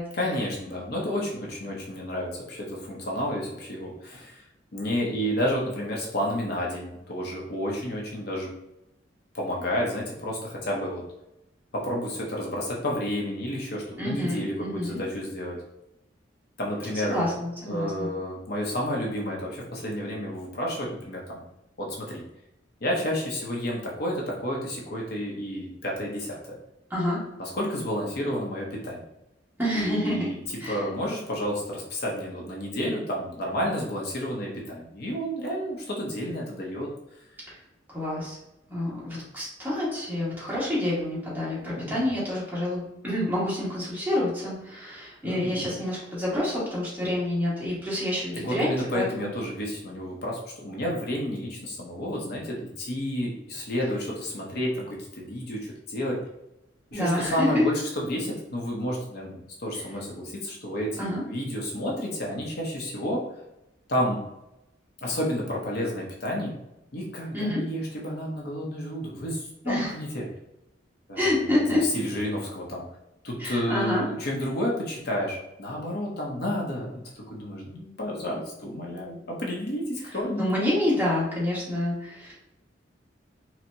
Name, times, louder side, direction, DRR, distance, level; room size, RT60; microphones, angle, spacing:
voice 1, 0.1-4.4 4.7-8.5 9.3-11.0 11.7-15.6 16.6-17.3 17.7-21.4 21.8-22.2 22.8-26.6 27.4-29.0 29.7-36.9 41.8-42.1 45.2-45.7 48.4-56.2 56.9-63.2 63.9-64.2 65.0-66.5 66.9-70.3 71.1-71.6 71.9-72.8 73.2-80.6, equal, 60° left, -2 dB, 0.7 m, -31 dB
voice 2, 14.0-15.0 17.0-18.1 26.9-27.2 29.6-30.2 30.6-30.8 37.9-38.4 38.7-49.2 56.9-57.6 61.0-61.2 67.3-67.6 69.6-69.9 71.2-71.9 73.4-74.0 80.4-82.3, left 1 dB, 10° right, -8 dB, 1.4 m, -28 dB
4.3 x 2.1 x 2.6 m, 0.89 s
head